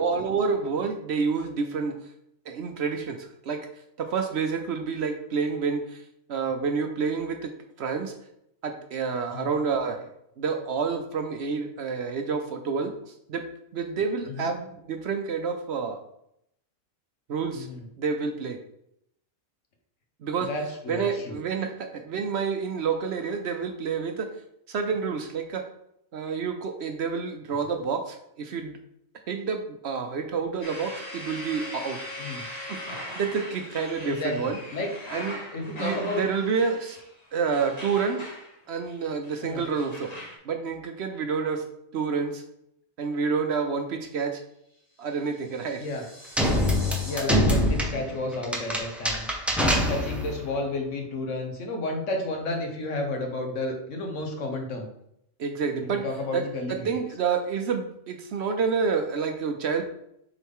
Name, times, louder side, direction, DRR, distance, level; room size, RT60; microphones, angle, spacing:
voice 1, 0.0-2.0 2.5-3.7 4.0-6.0 6.3-8.1 8.6-10.1 10.4-16.0 17.3-17.7 18.0-18.6 20.2-20.5 20.9-24.3 24.7-25.7 26.1-28.8 29.3-32.1 32.7-34.6 35.1-35.4 35.8-37.0 37.3-38.3 38.7-41.7 41.9-42.4 43.0-44.4 45.0-45.9 55.4-56.0 56.3-59.8, right 5 dB, 60° right, 5 dB, 0.8 m, -29 dB
voice 2, 20.4-21.4 32.2-32.4 34.0-34.9 35.5-36.3 39.4-39.6 45.8-46.0 47.1-54.9 55.8-56.9, left 2 dB, 70° left, 2 dB, 1.5 m, -32 dB
sound 1, 30.6-40.4, left 1 dB, 30° left, 1.8 m, -40 dB
sound 2, 44.5-47.2, equal, 50° left, 2.9 m, -46 dB
sound 3, 46.4-50.5, left 1 dB, ahead, 0.7 m, -25 dB
7.1 x 3.9 x 3.7 m, 0.76 s
omnidirectional pair, 1.4 m